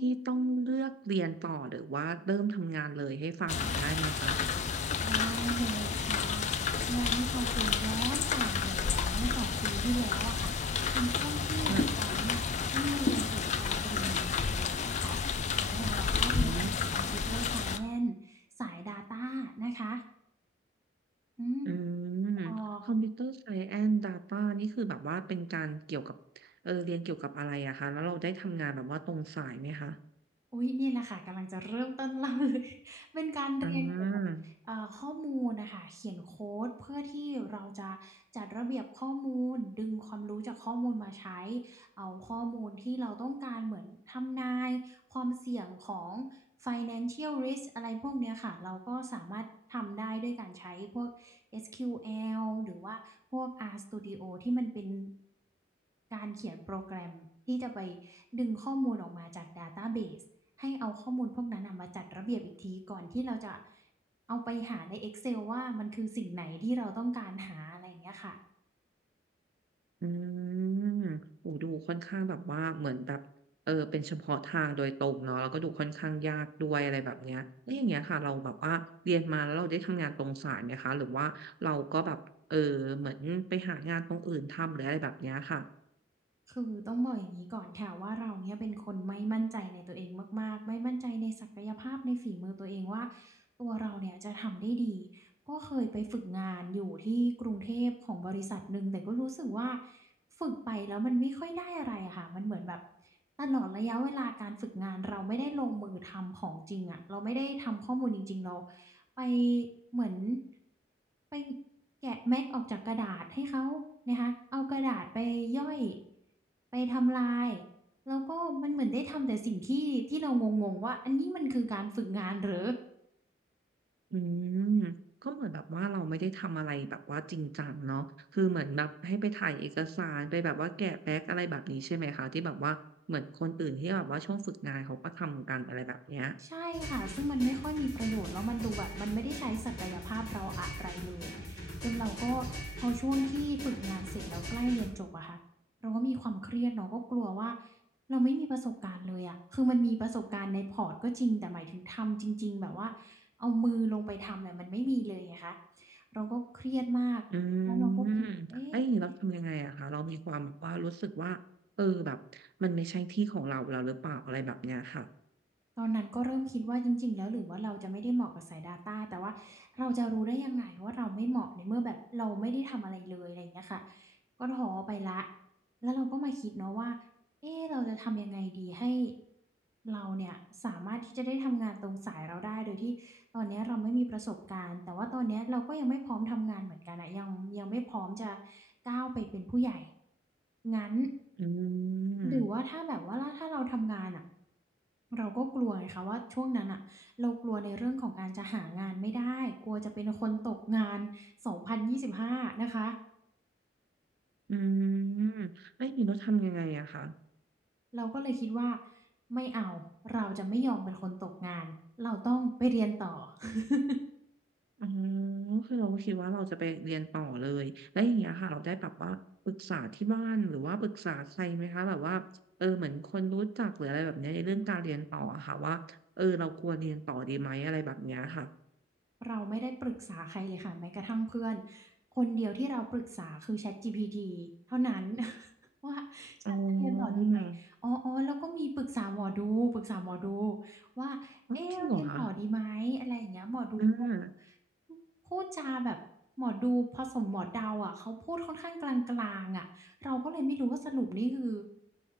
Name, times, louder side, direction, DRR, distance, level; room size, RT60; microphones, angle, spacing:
voice 1, 0.0-4.4 11.7-11.9 16.3-17.0 21.7-22.5 22.8-26.1 26.6-30.0 33.6-34.5 70.0-73.2 73.7-82.2 82.5-85.6 124.1-125.0 125.2-128.1 128.3-132.8 133.1-136.3 157.3-161.4 161.8-165.1 191.4-192.5 204.5-207.1 214.8-219.2 219.5-222.2 222.6-225.8 226.2-228.5 236.5-237.6 241.5-242.3 243.8-244.3, right 5 dB, 60° right, 13 dB, 0.4 m, -33 dB
sound 1, 3.5-17.8, left 5 dB, 40° left, 0.4 m, -31 dB
voice 2, 5.0-12.4 12.7-16.6 16.8-20.0 21.4-21.7 22.4-22.8 30.5-34.2 34.7-46.3 46.6-49.4 49.7-55.1 56.1-60.2 60.6-63.6 64.3-68.4 86.5-100.1 100.4-102.8 103.4-109.7 109.9-110.4 111.3-111.6 112.0-116.0 116.7-117.6 118.1-122.7 136.4-145.4 145.8-147.7 148.1-157.2 157.7-158.8 165.8-174.1 174.4-175.3 175.8-176.9 177.4-179.1 179.8-189.9 190.6-191.1 192.2-194.2 195.1-202.9 207.9-208.8 209.3-214.0 229.2-231.9 232.2-235.5 235.8-236.4 236.8-237.5 237.8-243.8 245.3-246.0 246.4-251.6, right 2 dB, 15° right, 5 dB, 0.6 m, -35 dB
sound 2, 136.7-144.9, equal, 20° left, 2.5 m, -41 dB
8.9 x 3.7 x 6.3 m, 0.76 s
head